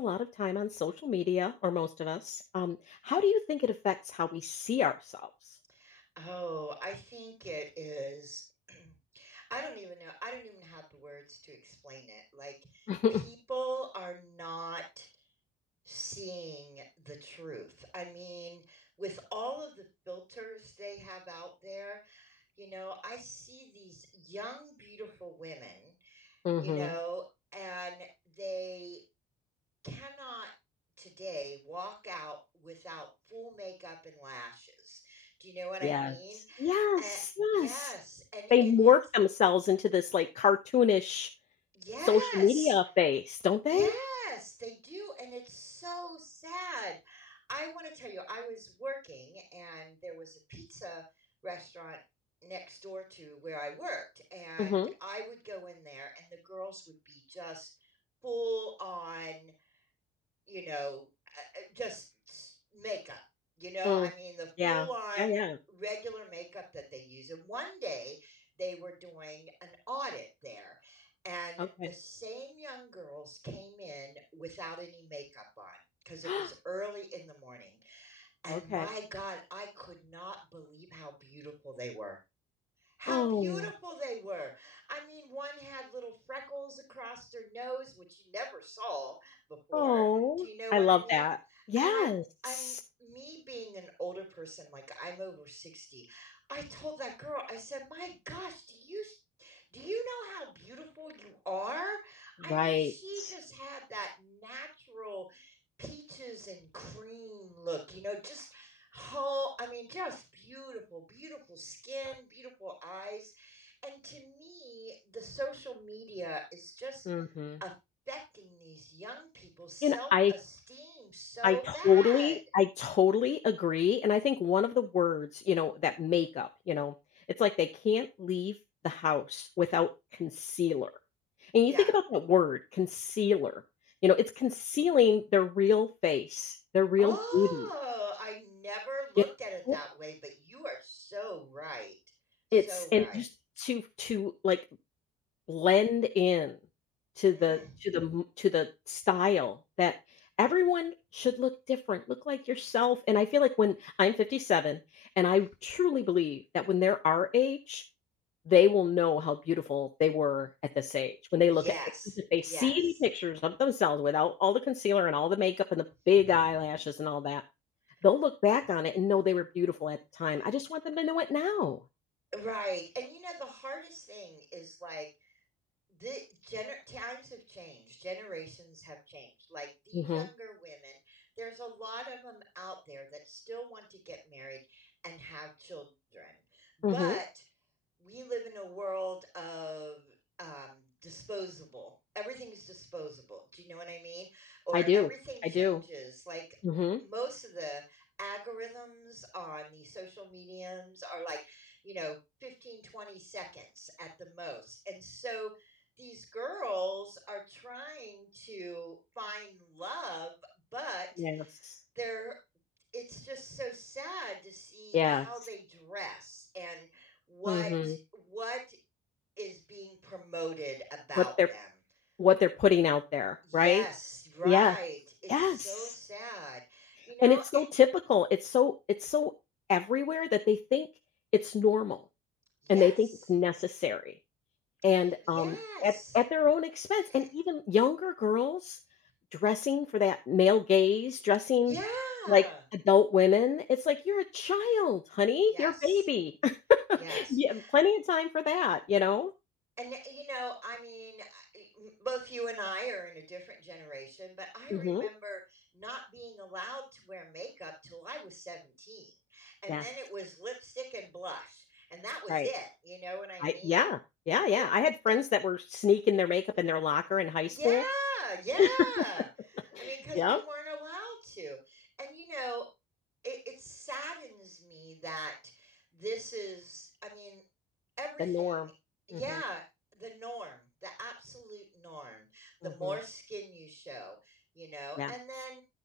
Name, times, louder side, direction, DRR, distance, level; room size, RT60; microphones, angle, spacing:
voice 1, 0.0-5.6 12.9-13.2 26.4-26.9 35.8-37.9 38.5-41.3 42.0-43.9 54.6-54.9 63.8-64.1 64.6-64.9 65.2-65.6 71.6-71.9 76.2-76.5 78.5-78.9 83.1-83.6 89.7-90.5 90.7-91.4 91.7-92.8 102.5-103.3 117.1-117.6 119.8-120.3 121.4-126.9 127.4-128.5 128.8-130.9 131.4-133.5 134.0-137.7 139.7-139.8 142.5-143.3 143.6-144.6 145.5-146.6 147.2-157.8 158.5-160.5 160.8-161.6 162.3-167.4 168.0-171.8 179.9-180.3 186.8-187.2 194.7-195.1 195.4-195.8 196.6-197.0 211.2-211.8 214.9-215.3 217.5-217.9 221.2-221.5 222.2-223.8 224.4-224.8 225.3-225.9 227.0-229.3 229.7-230.9 231.3-232.0 232.7-234.1 234.8-235.6 235.8-238.8 239.3-241.7 242.3-242.4 242.7-249.3 254.7-255.1 259.7-259.8 262.3-262.5 263.4-264.0 264.3-267.8 268.6-268.7 269.7-270.4 278.2-278.7 279.1-279.2 282.6-282.9 285.0-285.1, left 8 dB, 45° left, 7 dB, 0.7 m, -28 dB
voice 2, 5.7-8.4 8.7-15.1 15.8-27.2 27.5-28.1 28.4-29.0 29.8-30.5 31.0-37.2 37.5-38.9 41.7-42.8 43.7-51.0 51.4-52.0 52.4-54.0 54.3-57.7 58.2-59.5 60.5-63.2 63.6-65.4 65.7-75.8 76.1-82.2 83.0-89.4 89.7-90.0 90.4-91.2 91.8-117.1 117.6-117.7 118.1-122.4 131.7-131.9 137.0-141.9 142.5-143.2 147.4-147.7 161.5-162.2 162.5-162.9 172.3-175.1 176.0-187.4 188.0-196.4 197.0-210.3 210.7-211.6 212.0-212.3 212.9-218.8 219.4-221.7 223.4-227.6 232.6-232.9 235.0-236.2 237.0-237.3 241.7-242.6 245.5-246.1 247.0-247.8 249.8-263.9 264.6-264.7 265.1-265.2 267.5-272.7 273.2-277.4 278.0-278.7 279.1-279.6 279.9-285.6, right 1 dB, 15° right, 2 dB, 3.8 m, -42 dB
10.5 x 9.4 x 2.7 m, 0.23 s
cardioid pair, 110°, 17 cm